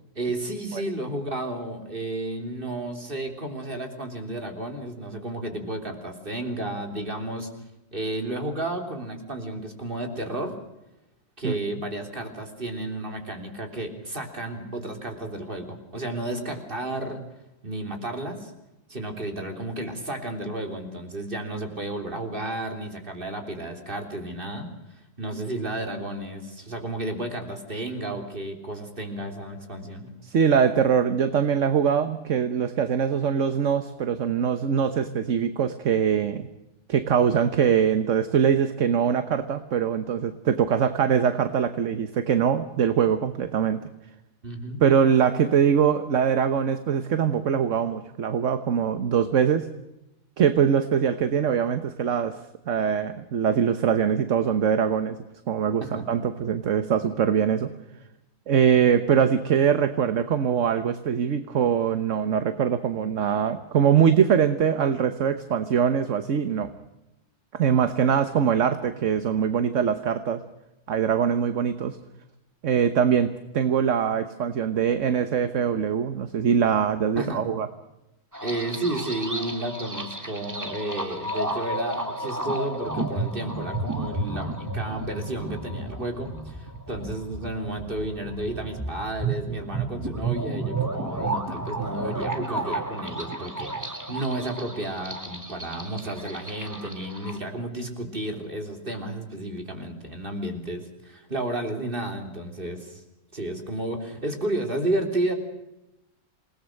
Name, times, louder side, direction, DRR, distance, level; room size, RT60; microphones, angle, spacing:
voice 1, 0.2-7.5 7.9-10.6 11.4-17.2 17.6-18.5 18.9-24.7 25.2-30.1 44.4-44.8 55.8-56.0 77.2-77.5 78.4-103.0 103.3-105.3, right 1 dB, 35° right, 5 dB, 3.5 m, -32 dB
voice 2, 30.2-36.5 36.9-43.8 44.8-49.7 50.4-52.4 52.7-55.2 55.5-57.7 58.5-66.7 67.5-70.4 70.9-72.0 72.6-77.7, right 7 dB, 55° right, 10 dB, 1.4 m, -23 dB
sound 1, 78.3-97.4, right 2 dB, 10° right, 1.9 m, -32 dB
28.0 x 19.0 x 6.5 m, 0.93 s
omnidirectional pair, 1.7 m